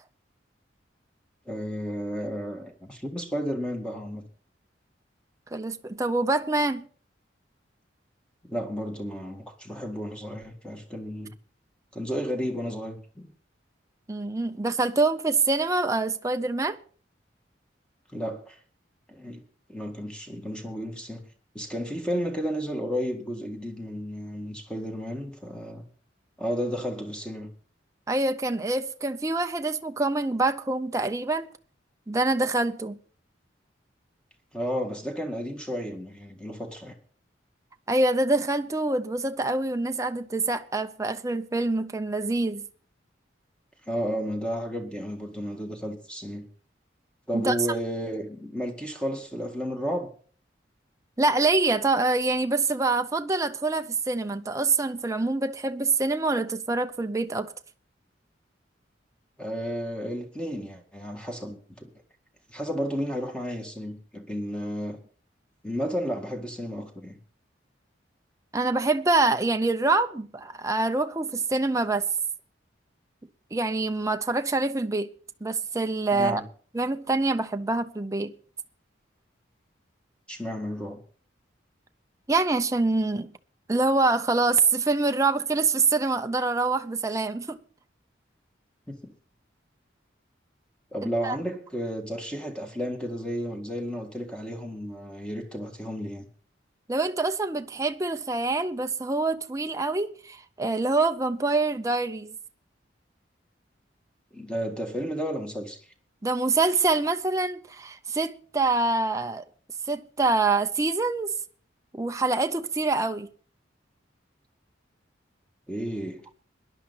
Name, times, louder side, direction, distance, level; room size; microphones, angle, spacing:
voice 1, 1.5-4.2 8.4-11.3 11.9-13.3 18.1-18.6 19.1-19.4 19.7-21.3 21.5-25.9 26.4-27.5 34.5-37.0 43.9-46.5 47.3-50.1 59.4-61.9 62.5-65.0 65.6-67.2 76.1-76.5 80.3-81.0 88.9-89.1 90.9-96.3 104.3-105.9 115.7-116.3, equal, 5° left, 1.9 m, -32 dB
voice 2, 5.5-6.8 14.1-16.8 28.1-31.5 32.1-33.0 37.9-42.6 47.3-47.5 51.2-57.5 68.5-72.1 73.5-75.1 75.4-76.4 76.7-78.3 82.3-83.3 83.7-87.6 91.0-91.4 96.9-102.3 106.2-109.4 109.9-111.3 111.9-113.3, right 3 dB, 15° right, 0.6 m, -25 dB
18.0 x 11.0 x 4.1 m
head